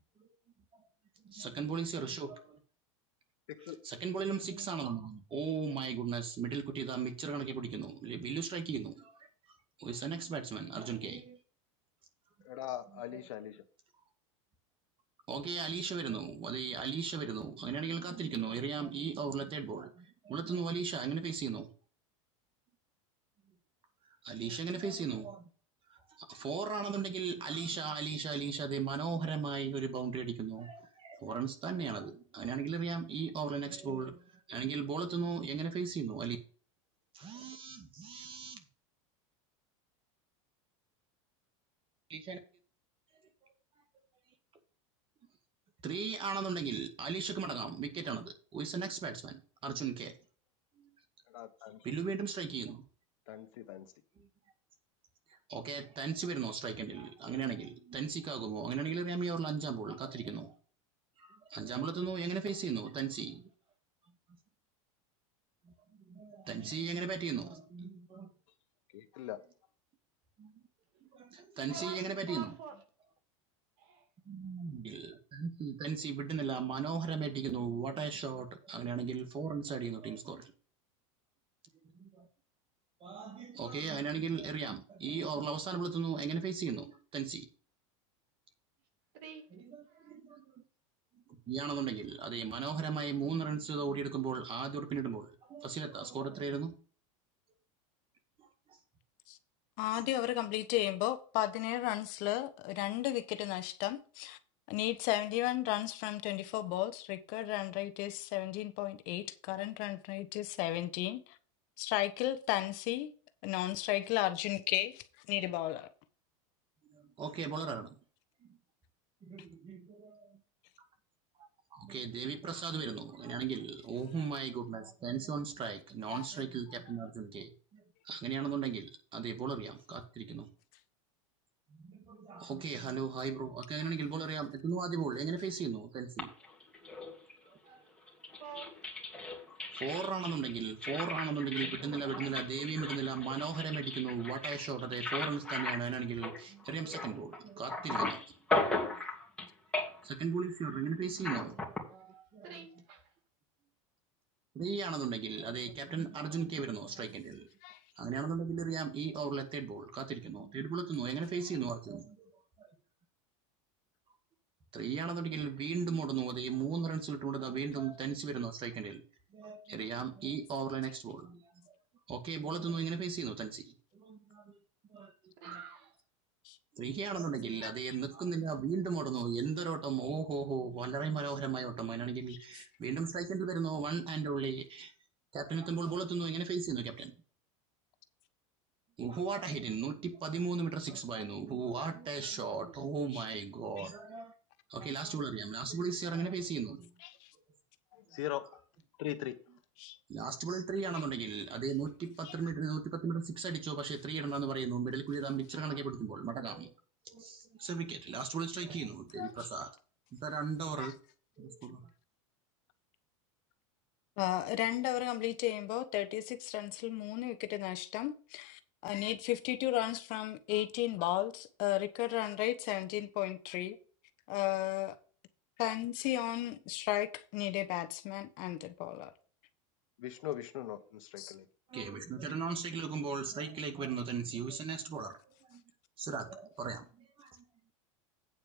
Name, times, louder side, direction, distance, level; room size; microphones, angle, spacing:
voice 1, 1.2-2.6 3.8-9.2 9.8-11.4 13.1-13.2 15.3-21.7 24.3-25.3 25.9-36.4 37.1-38.6 42.1-42.4 45.8-50.1 50.8-50.9 51.8-52.8 55.5-60.5 61.2-63.5 65.7-65.8 66.1-68.3 70.4-70.5 71.0-72.6 74.3-80.5 82.0-82.3 83.0-87.5 89.5-90.4 91.3-96.8 98.4-98.5 116.9-117.9 119.2-120.2 121.7-130.5 131.8-136.3 137.7-137.8 139.8-148.2 150.0-152.7 154.5-157.5 158.0-162.3 162.6-162.7 164.7-169.0 169.3-171.7 172.1-174.5 174.9-175.6 176.7-184.9 185.3-187.1 189.0-194.3 194.7-196.9 200.1-206.7 207.1-209.7 210.1-211.0 211.4-211.9 231.7-235.2 235.5-235.6 236.0-236.9 237.2-237.4, right 6 dB, 30° right, 2.1 m, -37 dB
voice 2, 12.4-13.6 51.3-51.8 53.3-53.9 68.9-69.4 197.9-198.5 199.0-199.4 230.0-231.5, left 13 dB, 80° left, 1.2 m, -41 dB
voice 3, 71.7-72.8 73.8-74.1 89.2-89.5 89.9-90.1 138.4-138.7 152.4-153.1 175.4-175.9, right 6 dB, 60° right, 2.5 m, -47 dB
voice 4, 99.8-104.4 104.7-111.4 111.8-113.1 113.4-115.9 126.1-126.3 157.6-157.8 176.4-176.6 177.6-177.7 193.1-193.2 193.8-193.9 199.8-200.0 202.2-202.3 209.2-209.5 210.8-210.9 214.2-223.8 224.3-225.0 225.6-229.1 231.2-231.3, left 15 dB, 55° left, 1.1 m, -34 dB
sound 1, 136.2-137.5 138.1-147.4 147.7-149.5 149.7-150.1 151.2-151.8, left 2 dB, 5° left, 2.9 m, -37 dB
8.9 x 4.5 x 7.3 m
supercardioid pair, 115°, 16 cm